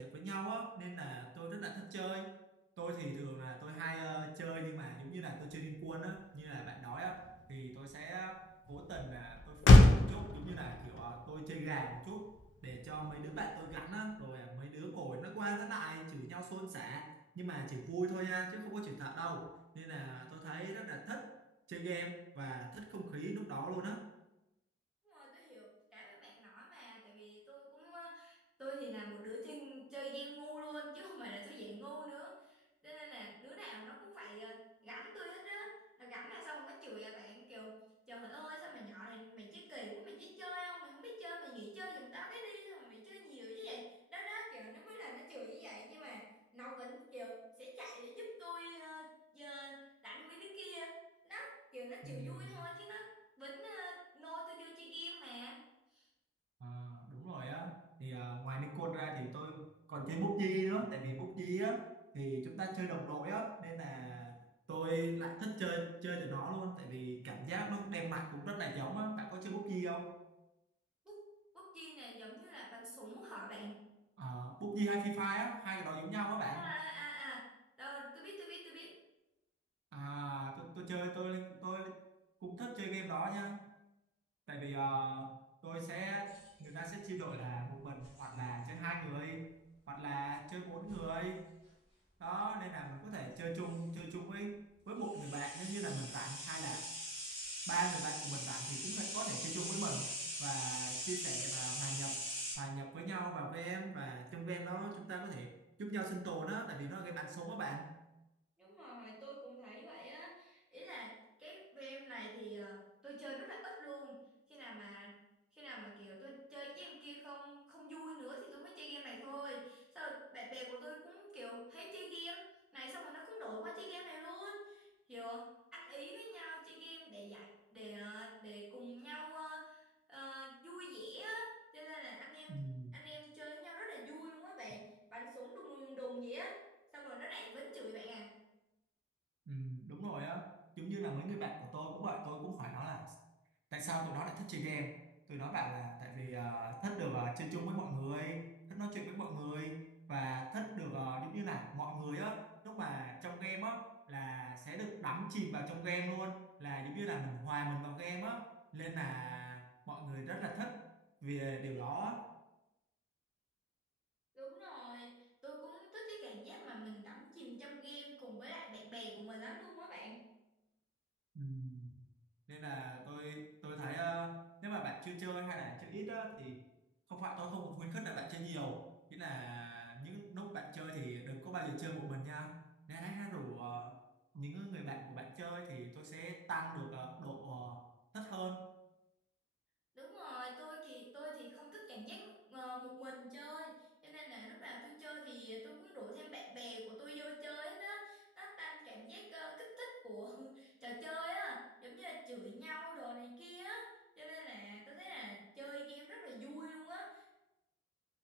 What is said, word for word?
với nhau á, nên là tôi rất là thích chơi. Tôi thì thường là tôi hay uh, chơi nhưng mà giống như là tôi chơi liên quân á, như là bạn nói á, thì tôi sẽ cố tình là tôi một chút giống như là kiểu uh, tôi chơi gà một chút để cho mấy đứa bạn tôi gắn á, rồi mấy đứa cồi nó qua nó lại chửi nhau xôn xả, nhưng mà chỉ vui thôi nha chứ không có chửi thật đâu. Nên là tôi thấy rất là thích chơi game và thích không khí lúc đó luôn á. Đúng rồi, tôi hiểu cái mà bạn nói mà, tại vì tôi cũng ờ, tôi thì là một đứa chơi chơi game ngu luôn chứ không phải là tôi dạng ngu nữa, cho nên là đứa nào nó cũng phải ờ, gắn tôi hết á. Nó gắn là xong nó chửi à bạn, kiểu trời ơi sao mày nhỏ này mày chơi kỳ quá, mày biết chơi không, mày không biết chơi mày nghỉ chơi giùm tao cái đi, sao mà mày chơi nhiều như vậy đó đó, kiểu nó mới là nó chửi như vậy, nhưng mà nó vẫn kiểu sẽ chạy để giúp tôi ờ, giờ đánh với đứa kia đó, kiểu nó chịu vui thôi chứ nó vẫn uh, nôi tôi vô chơi game mà. À, đúng rồi á, thì à, ngoài Nikon ra thì tôi còn chơi pê u bê giê nữa, tại vì pê u bê giê á thì chúng ta chơi đồng đội á, nên là tôi lại thích chơi chơi từ nó luôn, tại vì cảm giác nó đem lại cũng rất là giống á. Bạn có chơi pê u bê giê không? Bút bút chi này giống như là bắn súng hả bạn? À, pê u bê giê hay Free Fire á, hai cái đó giống nhau á À bạn. à à, ờ, tôi biết tôi biết tôi biết. À, tôi, tôi chơi tôi tôi cũng thích chơi game đó nha, tại vì ờ, tôi sẽ người ta sẽ chia đội là một mình hoặc là chơi hai người hoặc là chơi bốn người đó, nên là mình có thể chơi chung chơi chung với với một người bạn nếu như là mình rảnh, hay là ba người bạn của mình rảnh thì cũng có có thể chơi chung với mình và chia sẻ và hòa nhập hòa nhập với nhau vào game, và trong game đó chúng ta có thể giúp nhau sinh tồn đó, tại vì nó là game bắn súng các bạn. Đúng rồi, tôi cũng thấy vậy á. Ý là cái game này thì ờ, tôi chơi rất là ít luôn. Khi nào mà khi nào mà kiểu tôi chơi cái game kia không không vui nữa thì tôi mới chơi game này thôi. Sau rồi bạn bè của tôi cũng kiểu thấy chơi game này xong rồi nó cũng đổi qua chơi game này luôn. Kiểu ăn ý với nhau chơi game để giải để ờ, để cùng nhau ờ, ờ, vui vẻ á. Cho nên là anh em Ừ. anh em chơi với nhau rất là vui luôn á bạn. Bắn súng đùng đùng đùng vậy á. Xong rồi nó lại vẫn chửi bạn à. Ừ, đúng rồi á, giống như là mấy người bạn của tôi cũng vậy, tôi cũng hỏi nó là tại sao tụi nó lại thích chơi game. Tụi nó bảo là tại vì ờ, thích được ờ, chơi chung với mọi người, thích nói chuyện với mọi người, và thích được ờ, giống như là mọi người á lúc mà trong game á là sẽ được đắm chìm vào trong game luôn, là giống như là mình hòa mình vào game á, nên là mọi người rất là thích vì điều đó á. Đúng rồi, tôi cũng thích cái cảm giác mà mình đắm chìm trong game cùng với lại bạn bè của mình lắm luôn á bạn. Ừ. Nên là tôi tôi thấy ờ, nếu mà bạn chưa chơi hay là chơi ít á, thì không phải tôi không khuyến khích là bạn chơi nhiều, nghĩa là những lúc bạn chơi thì đừng có bao giờ chơi một mình nha, nếu hãy rủ ờ, những người bạn của bạn chơi thì tôi sẽ tăng được ờ, độ ờ, thích hơn. Đúng rồi, tôi thì tôi thì không thích cảm giác ờ, một mình chơi, cho nên là lúc nào tôi chơi thì tôi cũng rủ thêm bạn bè của tôi vô chơi hết á. Nó tăng cảm giác ờ, kích thích của trò chơi á, giống như là chửi nhau đồ này kia á, cho nên là tôi thấy là chơi game rất là vui luôn á.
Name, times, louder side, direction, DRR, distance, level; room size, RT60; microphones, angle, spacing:
voice 1, 0.0-2.3 2.8-7.2 7.5-12.3 12.6-17.1 17.4-19.5 19.7-21.3 21.7-24.0 52.1-52.6 56.6-61.8 62.1-64.4 64.7-70.1 74.2-76.7 79.9-82.0 82.4-83.7 84.5-85.3 85.6-86.3 86.6-89.5 89.9-91.4 92.2-94.6 94.9-96.8 97.7-100.1 100.4-102.2 102.6-105.5 105.8-107.9 132.5-132.9 139.5-140.5 140.8-143.1 143.7-144.9 145.3-158.5 158.7-160.8 161.2-162.2 171.3-171.9 172.5-176.6 177.1-178.8 179.1-182.6 182.9-184.0 184.3-187.8 188.1-188.6, right 3 dB, 70° right, 3 dB, 0.3 m, -42 dB
Motor vehicle (road), 5.5-14.2, left 2 dB, 75° left, 0.3 m, -31 dB
voice 2, 25.0-37.8 38.1-51.0 51.2-53.1 53.4-55.6 55.9-56.1 71.0-71.2 71.5-73.8 76.5-77.5 77.8-78.9 108.6-114.2 114.5-115.1 115.5-122.4 122.7-132.6 132.9-136.6 136.9-138.4 164.3-170.3 189.9-203.9 204.2-207.4, right 1 dB, 5° right, -8 dB, 0.8 m, -49 dB
sound 1, 86.3-87.0 88.0-88.4 90.9-91.1 93.3-93.4 93.6-93.8 95.0-102.6, equal, 30° left, 0.9 m, -42 dB
2.5 x 2.5 x 2.4 m, 0.93 s
head